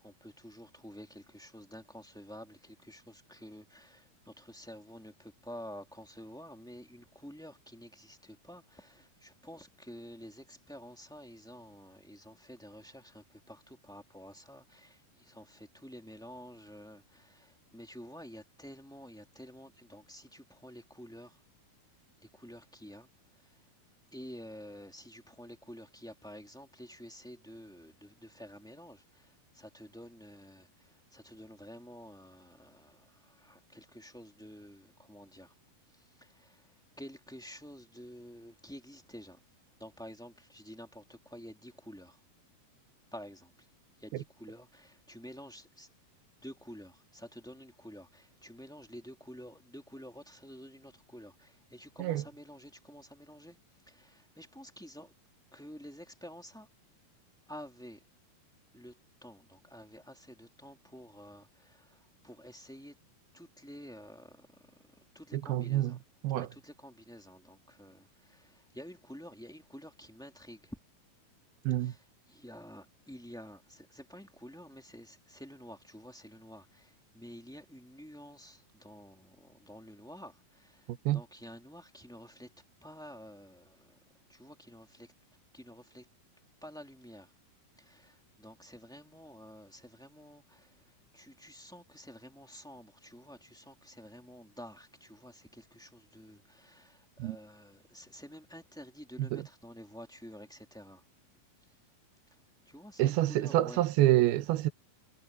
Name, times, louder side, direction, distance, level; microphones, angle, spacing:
voice 1, 0.0-21.4 22.2-23.1 24.1-35.5 35.9-36.7 37.0-39.4 39.8-42.2 43.1-43.7 44.0-45.9 46.4-53.6 53.9-55.1 55.5-56.7 57.5-58.0 58.7-62.9 63.3-64.7 65.0-66.0 66.3-70.8 71.8-82.5 82.8-84.0 84.3-85.1 85.5-86.0 86.6-87.3 87.8-90.9 91.1-101.0 102.6-103.9 104.2-104.4, equal, ahead, 1.8 m, -50 dB
voice 2, 65.3-66.0 66.2-66.5 71.7-71.9 81.1-81.2 97.2-97.4 99.2-99.4 103.0-104.7, right 15 dB, 90° right, 2.9 m, -27 dB
omnidirectional pair, 4.3 m